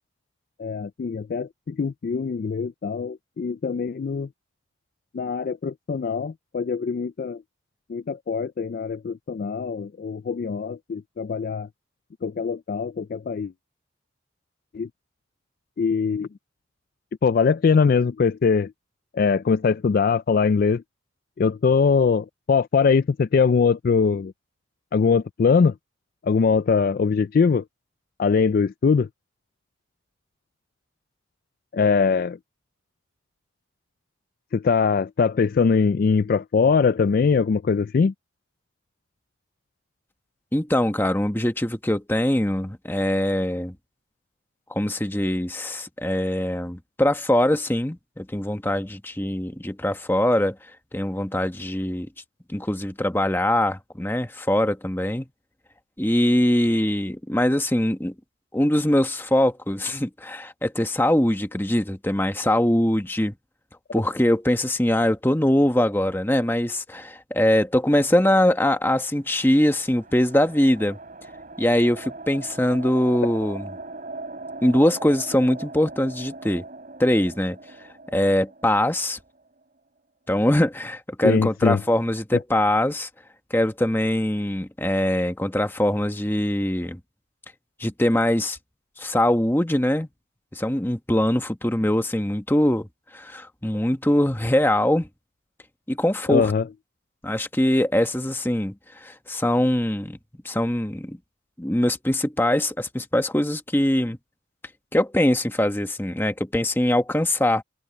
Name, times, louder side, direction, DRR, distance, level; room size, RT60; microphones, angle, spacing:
voice 1, 0.6-4.3 5.1-7.4 7.9-11.7 12.2-13.5 14.7-14.9 15.8-16.3 17.2-18.7 19.1-20.8 21.4-24.3 24.9-25.7 26.2-27.6 28.2-29.1 31.7-32.4 34.5-38.1 81.2-81.8 96.3-96.6, left 5 dB, 45° left, 0.3 m, -22 dB
voice 2, 40.5-43.7 44.7-50.6 50.9-52.1 52.5-55.3 56.0-58.1 58.5-63.3 63.9-71.0 71.6-73.7 74.6-76.6 77.0-77.6 78.1-79.2 80.3-83.1 83.5-87.0 87.8-88.6 89.0-90.1 90.5-92.9 93.1-95.1 95.9-96.5 97.2-100.2 100.4-101.2 101.6-104.2 104.9-107.6, left 1 dB, 10° left, 1.1 m, -22 dB
sound 1, 69.2-79.6, right 3 dB, 40° right, 3.8 m, -40 dB
open air
head